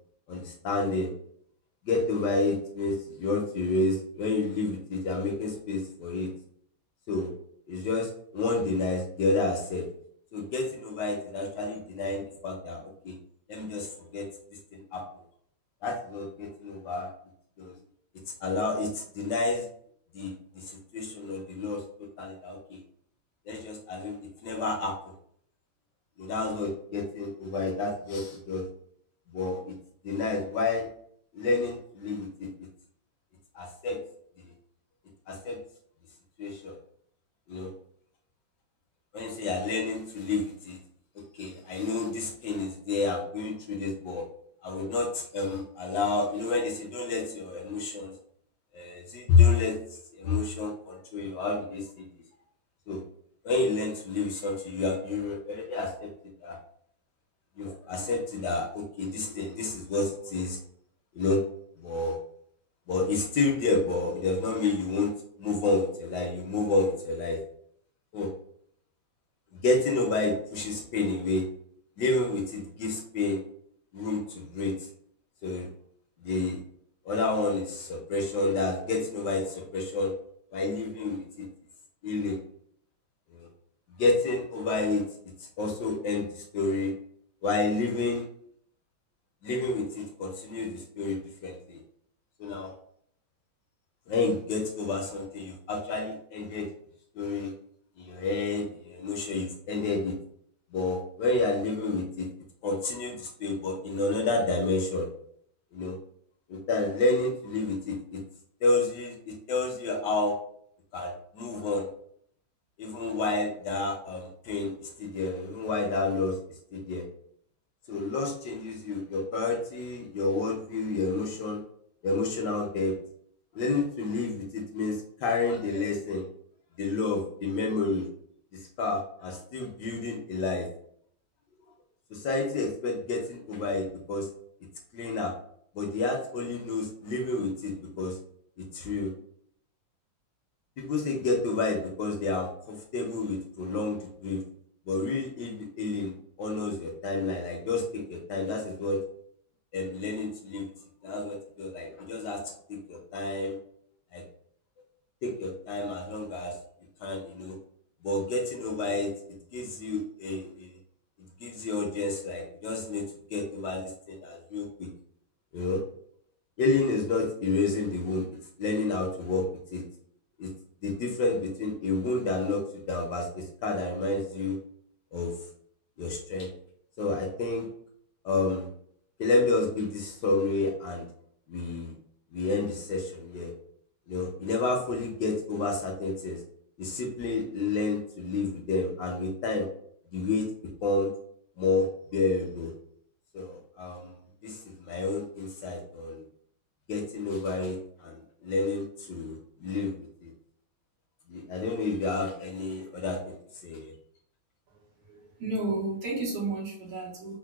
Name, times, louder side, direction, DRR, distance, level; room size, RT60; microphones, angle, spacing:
voice 1, 0.3-1.1 1.8-6.3 7.1-7.3 7.7-9.9 10.3-13.2 13.5-14.3 14.7-15.0 15.8-17.1 17.6-17.7 18.4-19.7 20.1-21.8 22.2-22.8 23.5-25.2 26.2-28.7 29.3-29.7 30.0-30.9 31.3-32.5 33.5-34.0 34.4-34.5 35.3-35.6 36.4-36.8 37.5-37.7 39.1-40.8 41.3-44.2 44.6-48.1 48.7-49.7 50.1-52.1 52.9-53.0 53.4-56.1 56.4-56.6 57.6-60.6 61.1-61.4 61.8-62.2 62.9-65.1 65.4-67.4 68.1-68.3 69.5-71.4 72.0-73.4 73.9-74.9 75.4-75.7 76.2-76.6 77.0-80.1 80.5-81.5 82.0-82.4 83.3-83.5 83.9-85.0 85.6-86.9 87.4-88.2 89.4-91.8 92.4-92.7 94.1-96.7 97.1-97.5 98.0-100.2 100.7-102.3 102.6-105.1 105.7-106.0 106.5-108.2 108.6-110.4 110.9-111.9 112.8-116.4 116.7-117.0 117.9-121.6 122.0-122.9 123.5-126.2 126.8-128.1 128.5-130.7 132.1-134.3 134.9-135.3 135.7-138.2 138.7-139.1 140.8-144.4 144.9-146.1 146.4-149.0 149.7-150.7 151.0-152.4 152.7-153.6 154.1-154.2 155.2-156.6 157.0-157.6 158.0-159.1 159.5-160.7 161.4-164.9 165.5-165.8 166.6-168.3 168.6-169.5 169.7-169.8 170.4-170.5 170.8-174.6 175.1-175.3 176.0-176.5 177.0-177.7 178.2-178.7 179.2-181.1 181.5-182.0 182.3-183.5 184.1-186.4 186.8-189.7 190.1-190.5 190.8-191.1 191.6-192.7 193.3-194.1 194.4-196.2 196.9-200.3 201.3-203.4 203.6-203.9, left 3 dB, 75° left, 2 dB, 1.1 m, -30 dB
voice 2, 205.1-207.4, right 2 dB, 90° right, -4 dB, 1.9 m, -32 dB
4.5 x 2.1 x 2.2 m, 0.63 s
omnidirectional pair, 2.2 m